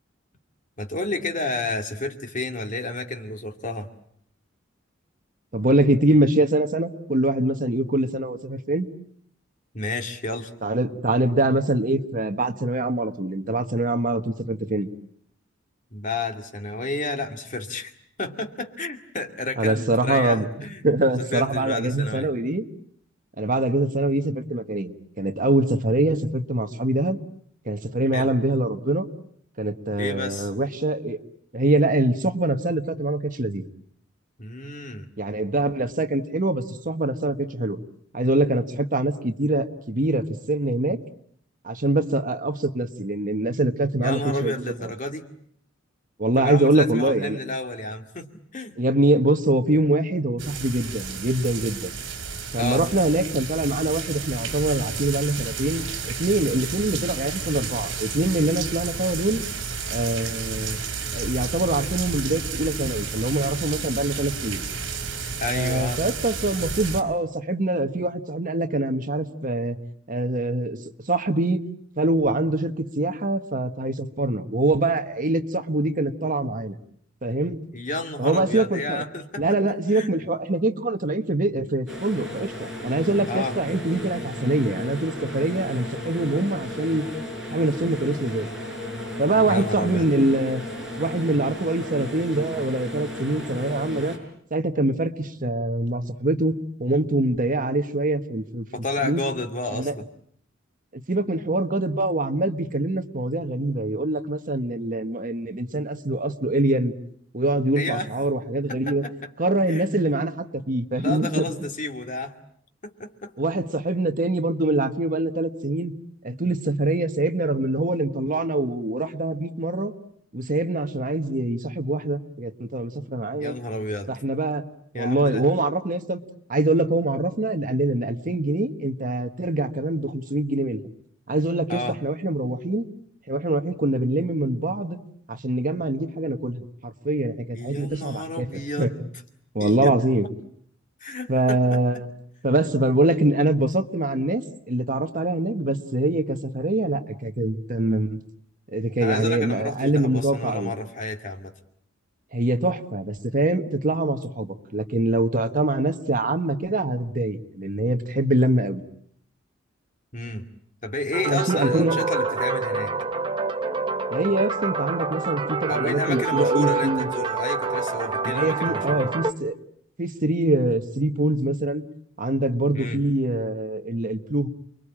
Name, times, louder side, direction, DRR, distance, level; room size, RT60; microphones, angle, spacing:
voice 1, 0.8-3.9 9.7-10.5 15.9-17.9 18.2-20.8 21.2-22.3 28.1-28.3 30.0-30.5 34.4-35.1 44.0-45.3 46.4-48.7 52.6-52.8 65.4-66.0 77.7-80.1 83.3-83.5 89.5-90.1 98.7-100.0 107.7-108.1 108.9-109.3 109.7-109.9 110.9-112.3 112.8-113.3 123.4-124.1 124.9-125.4 131.7-132.0 137.5-139.1 139.6-139.9 141.0-141.8 149.0-151.5 160.1-160.4 160.8-162.9 165.7-169.1 172.7-173.0, left 2 dB, 40° left, 5 dB, 2.5 m, -31 dB
voice 2, 5.5-8.9 10.6-14.9 19.6-20.5 20.8-22.6 23.4-27.2 27.6-29.1 29.6-31.2 31.5-33.7 35.2-37.8 38.1-41.0 41.6-44.9 46.2-47.4 48.8-51.9 52.5-59.4 59.9-60.8 61.1-64.6 65.5-69.8 70.1-70.8 71.1-71.6 72.0-76.8 77.2-77.6 78.2-79.1 79.4-82.5 82.8-87.0 87.5-88.5 89.2-90.6 91.0-94.1 94.5-98.7 99.0-99.2 99.7-99.9 100.9-106.9 107.3-109.0 109.4-111.5 113.4-115.9 116.2-119.9 120.3-123.5 124.1-124.6 124.9-126.2 126.5-130.8 131.3-132.8 133.3-135.0 135.3-138.5 138.8-138.9 139.5-140.3 141.3-142.1 142.4-148.2 148.7-150.7 152.3-158.8 161.3-162.0 164.1-167.1 168.2-169.6 170.0-171.8 172.2-174.5, right 2 dB, 45° right, 8 dB, 1.5 m, -24 dB
sound 1, 50.4-67.0, right 5 dB, 65° right, 4.1 m, -32 dB
sound 2, 81.9-94.2, left 1 dB, ahead, 6.7 m, -35 dB
sound 3, 161.1-169.3, right 4 dB, 25° right, 1.1 m, -26 dB
29.5 x 22.5 x 8.8 m, 0.67 s
head